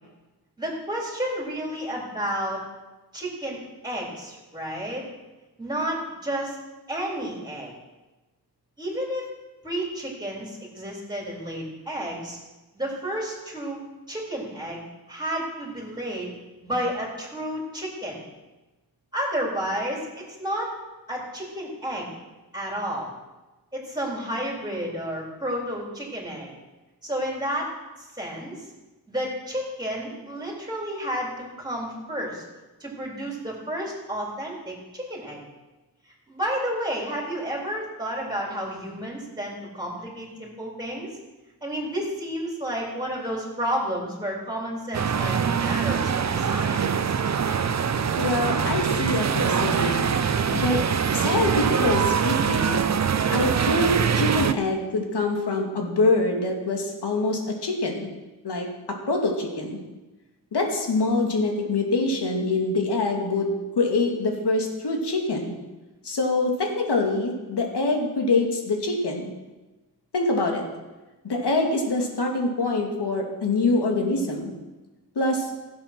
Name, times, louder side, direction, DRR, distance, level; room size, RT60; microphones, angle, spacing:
voice 1, 0.6-2.6 3.1-3.6 3.8-5.0 5.6-6.6 6.9-7.8 8.8-9.3 9.6-12.4 12.7-13.8 14.1-14.8 15.1-16.3 16.6-18.2 19.1-20.7 21.1-22.1 22.5-23.1 23.7-26.5 27.0-27.7 28.0-28.6 29.1-32.4 32.8-35.4 36.3-41.2 41.6-47.0, equal, 10° right, -2 dB, 3.5 m, -31 dB
sound 1, 44.9-54.5, right 7 dB, 45° right, 0.6 m, -23 dB
voice 2, 48.2-50.8 51.1-52.8 53.3-58.1 58.4-59.8 60.5-65.5 66.0-69.3 70.1-70.6 71.2-74.5 75.2-75.5, left 2 dB, 90° left, 1 dB, 2.3 m, -25 dB
16.0 x 7.8 x 6.1 m, 1.1 s
wide cardioid pair, 145°, 39 cm